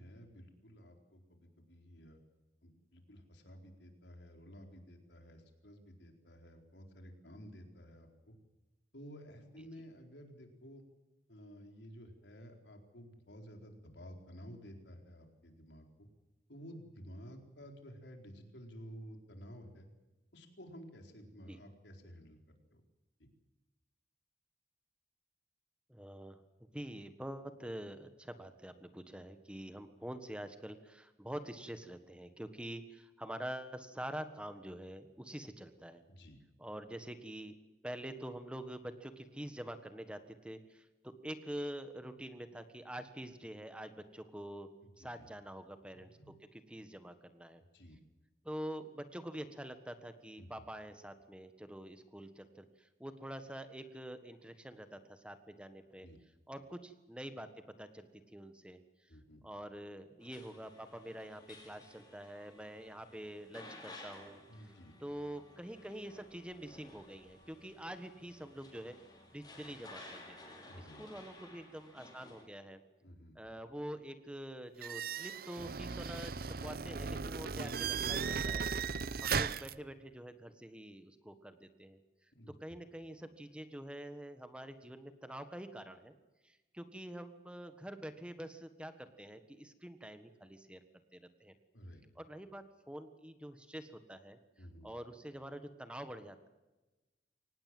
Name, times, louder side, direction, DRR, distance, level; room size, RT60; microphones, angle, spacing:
voice 1, 0.0-2.2 2.6-8.3 8.9-10.8 11.3-16.1 16.5-19.9 20.3-22.4 22.7-22.8 23.2-23.3 36.1-36.4 44.8-45.3 45.9-46.3 47.7-48.0 50.4-50.5 56.0-56.2 59.1-59.4 64.5-64.9 70.7-71.0 73.0-73.4 82.4-82.8 91.7-92.0 94.6-94.9, equal, 80° left, 4 dB, 4.3 m, -53 dB
voice 2, 25.9-26.4 26.7-36.0 36.6-37.5 37.8-44.7 45.0-46.2 46.5-47.6 48.4-56.1 56.5-58.8 59.4-64.7 65.0-68.9 69.3-72.8 73.3-78.7 79.2-82.0 82.6-86.1 86.4-90.8 91.1-91.5 92.1-96.5, right 1 dB, 5° right, 9 dB, 1.4 m, -46 dB
sound 1, 60.2-72.4, left 2 dB, 25° left, 6.3 m, -55 dB
sound 2, 74.8-79.7, right 6 dB, 55° right, 0.8 m, -37 dB
24.0 x 19.0 x 7.8 m, 1.1 s
head